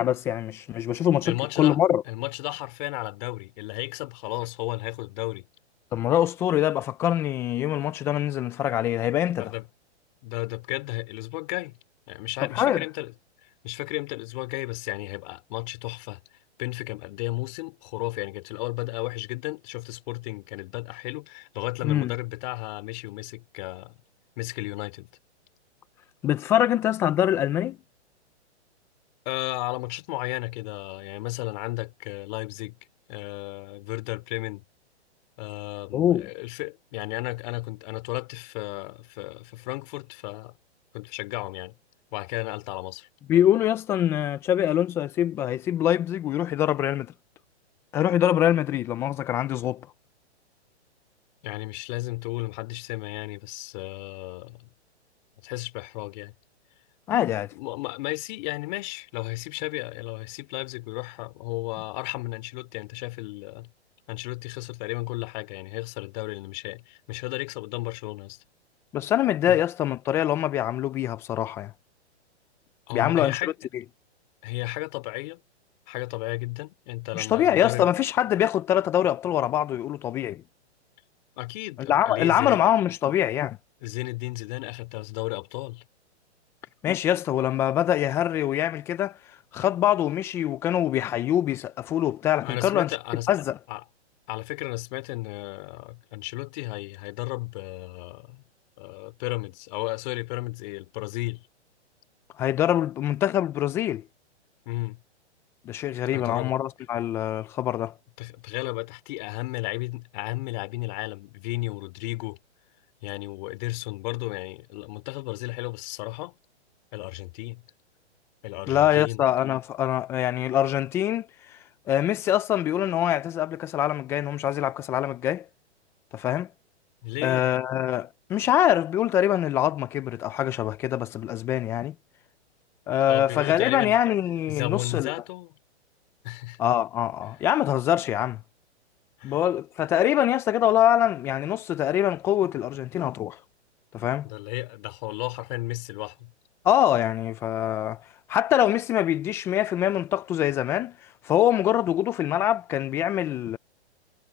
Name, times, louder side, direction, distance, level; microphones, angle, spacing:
voice 1, 0.0-2.0 5.9-9.5 12.5-12.8 21.8-22.1 26.2-27.8 35.9-36.3 43.3-47.1 47.9-49.9 57.1-57.5 68.9-71.7 72.9-73.4 77.1-80.4 81.8-83.6 86.8-89.2 89.5-92.9 93.3-93.6 102.4-104.0 105.7-107.9 118.7-121.3 121.9-125.4 126.1-126.5 127.2-131.9 132.9-135.1 136.6-138.4 139.2-143.4 143.9-144.3 146.6-148.0 148.3-150.9 151.2-153.6, left 11 dB, 10° left, 0.4 m, -24 dB
voice 2, 1.2-1.8 2.0-5.4 9.4-9.6 10.2-11.8 12.1-13.1 13.6-16.2 16.6-24.0 24.4-25.1 29.2-32.8 33.1-34.6 35.4-40.5 40.9-41.7 42.1-43.1 51.4-54.7 55.4-56.3 57.5-63.7 64.1-68.4 69.5-69.6 72.9-73.5 74.4-75.4 75.9-77.9 81.4-82.6 83.8-85.8 92.4-93.3 93.7-93.8 94.3-98.4 98.8-101.4 104.6-105.0 106.1-106.5 108.2-112.4 113.0-116.3 116.9-117.6 118.4-119.2 127.0-127.5 133.1-134.0 134.5-135.5 136.2-136.6 139.2-139.4 144.2-146.3, left 23 dB, 40° left, 3.1 m, -33 dB
hypercardioid pair, 135°, 35 cm